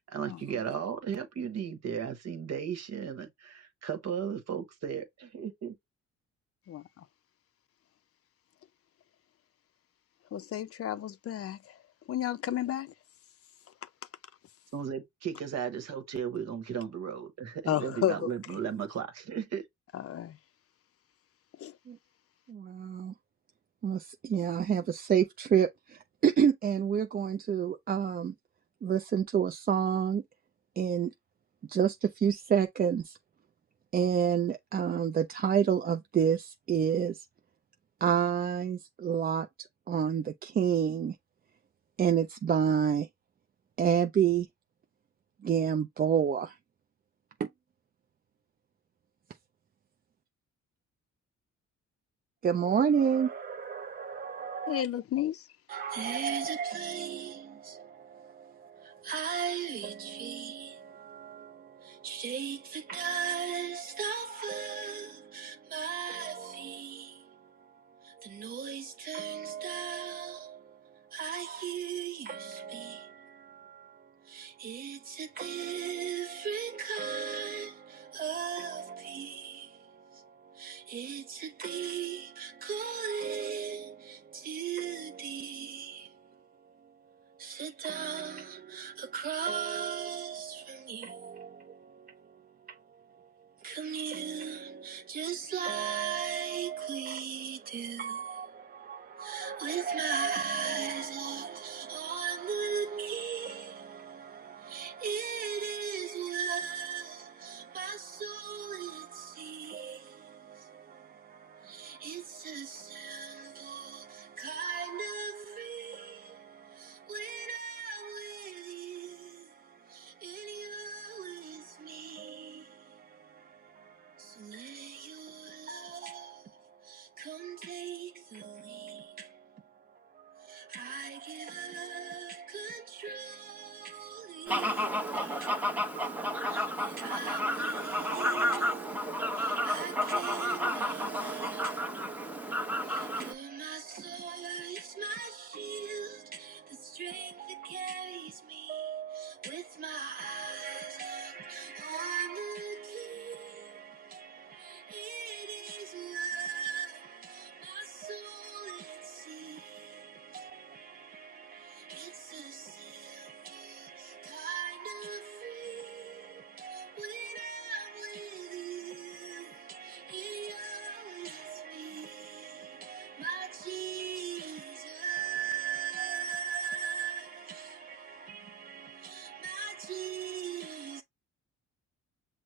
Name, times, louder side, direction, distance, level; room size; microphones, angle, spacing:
voice 1, 0.1-5.7 14.7-19.6, right 8 dB, 60° right, 1.1 m, -35 dB
voice 2, 10.3-11.6 12.1-12.9 17.7-18.3 19.9-20.4 21.6-21.7 54.7-55.4, left 11 dB, 50° left, 0.5 m, -31 dB
voice 3, 22.5-23.1 23.8-28.3 28.8-30.2 30.8-31.1 31.7-33.2 33.9-37.3 38.0-41.2 42.0-43.1 43.8-44.5 45.4-46.6 47.4-47.5 52.4-54.8 55.7-181.0, right 8 dB, 30° right, 0.4 m, -34 dB
Fowl, 134.5-143.3, equal, 5° right, 0.9 m, -32 dB
6.1 x 2.1 x 3.0 m
cardioid pair, 90°, 30 cm